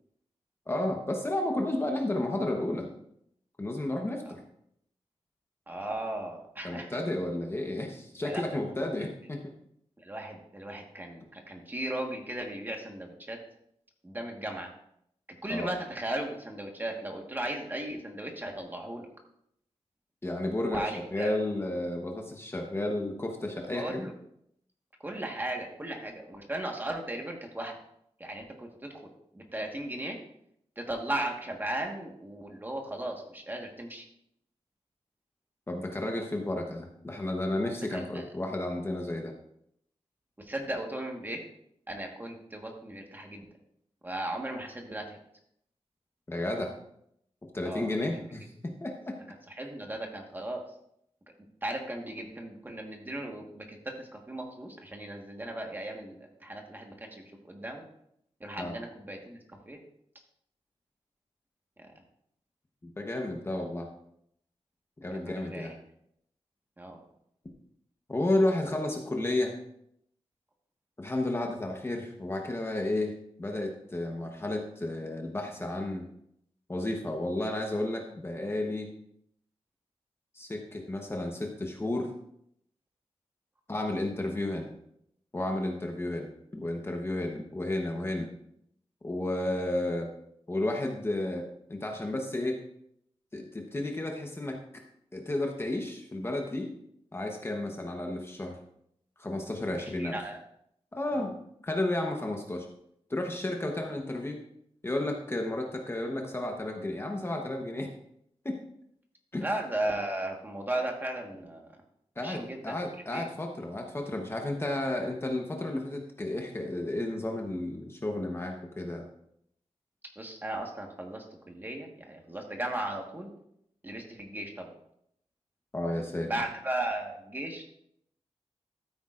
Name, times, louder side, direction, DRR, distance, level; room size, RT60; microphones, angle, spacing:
voice 1, 0.7-2.9 3.6-4.4 6.6-9.5 15.5-15.7 20.2-20.8 21.1-24.1 35.7-39.3 46.3-46.7 47.5-49.2 58.6-58.7 62.8-63.9 65.0-65.8 68.1-69.5 71.0-73.1 73.4-76.0 76.7-78.9 80.3-82.1 83.7-84.7 85.3-88.3 89.0-90.1 90.5-92.6 93.3-94.6 95.1-96.7 97.1-98.6 99.2-100.2 100.9-101.3 101.6-102.7 103.1-104.4 104.8-107.9 108.4-108.6 109.3-109.5 112.2-119.1 125.7-126.3, left 1 dB, 20° left, 1 dB, 1.0 m, -32 dB
voice 2, 5.7-7.0 8.2-8.6 10.0-13.4 14.0-14.7 15.4-19.1 20.5-21.4 23.7-24.1 25.0-27.8 28.2-30.2 30.8-34.0 37.9-38.2 40.4-41.4 41.9-43.5 44.0-45.2 47.6-48.3 49.5-50.6 51.6-57.8 58.4-59.8 61.8-61.9 65.1-65.7 66.8-67.0 99.8-100.4 101.1-101.3 109.4-111.7 112.2-112.9 113.1-113.3 120.2-123.3 123.8-124.7 126.2-127.6, right 1 dB, 20° right, 2 dB, 1.4 m, -36 dB
13.5 x 8.6 x 2.5 m, 0.73 s
wide cardioid pair, 155°, 11 cm